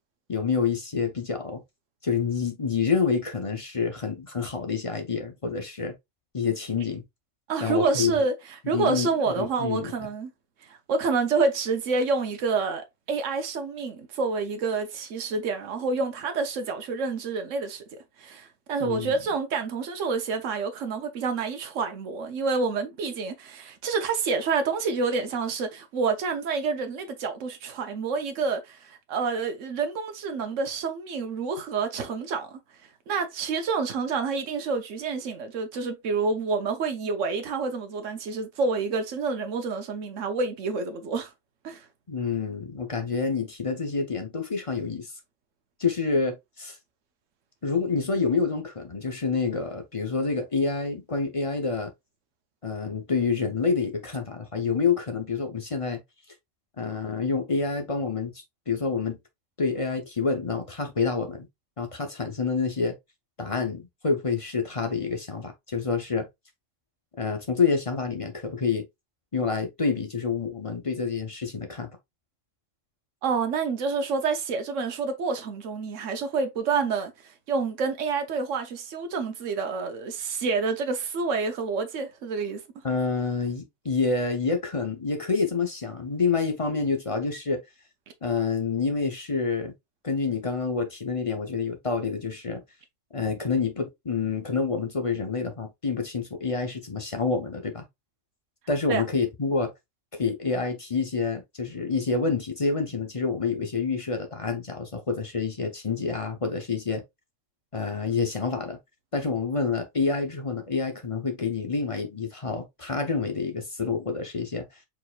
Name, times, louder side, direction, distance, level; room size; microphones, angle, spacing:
voice 1, 0.3-1.6 2.0-5.9 6.3-7.0 7.6-8.2 8.7-10.1 18.8-19.2 42.1-45.1 45.8-46.8 47.6-51.9 52.6-56.0 56.8-58.3 58.7-59.2 59.6-61.5 61.8-62.9 63.4-66.3 67.2-68.9 69.3-71.9 82.8-87.6 88.2-89.7 90.0-92.6 93.1-97.9 98.7-99.7 100.2-107.0 107.7-108.8 109.1-114.7, left 4 dB, 30° left, 0.7 m, -28 dB
voice 2, 7.5-10.3 10.6-17.8 18.2-32.6 33.1-41.3 41.6-41.9 73.2-82.6 98.9-99.0, right 4 dB, 85° right, 1.2 m, -28 dB
4.6 x 4.1 x 2.4 m
omnidirectional pair, 1.3 m